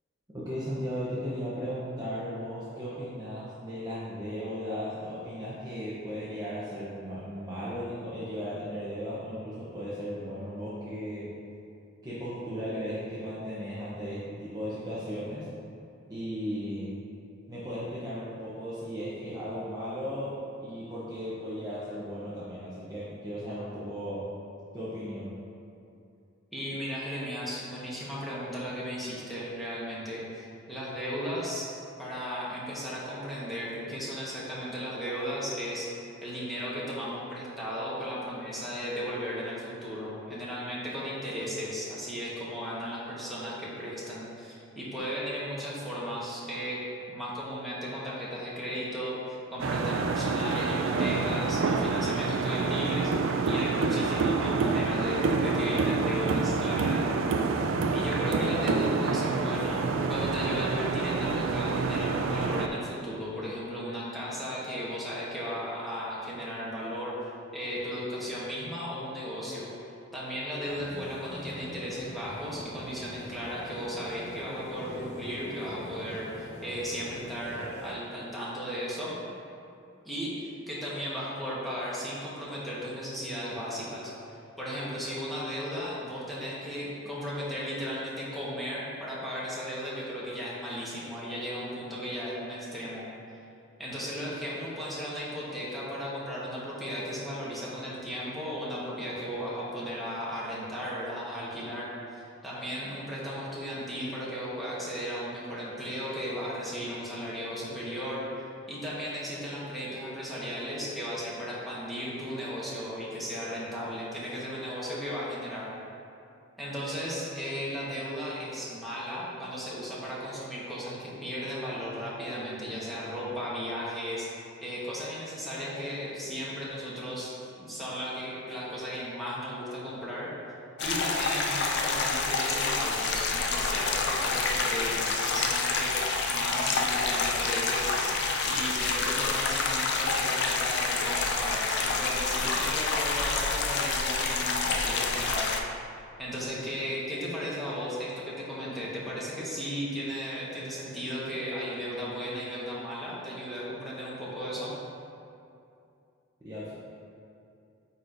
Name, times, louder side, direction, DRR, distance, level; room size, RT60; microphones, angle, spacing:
voice 1, 0.3-11.3 12.0-15.5 16.1-17.0 17.5-24.3 24.7-25.3 156.4-156.7, equal, 20° right, -9 dB, 0.8 m, -36 dB
voice 2, 26.5-31.7 32.0-35.9 36.2-53.1 53.5-59.8 60.1-67.1 67.5-69.7 70.1-79.1 80.0-93.0 93.8-108.2 108.7-115.7 116.6-124.3 124.6-130.3 130.8-136.0 136.3-138.0 138.4-145.5 146.2-154.7, equal, ahead, -8 dB, 1.2 m, -35 dB
sound 1, 49.6-62.7, right 4 dB, 80° right, 0.4 m, -27 dB
sound 2, 70.6-77.9, left 1 dB, 35° left, 0.9 m, -44 dB
sound 3, 130.8-145.6, left 4 dB, 60° left, 0.5 m, -28 dB
8.9 x 4.2 x 2.6 m, 2.6 s
head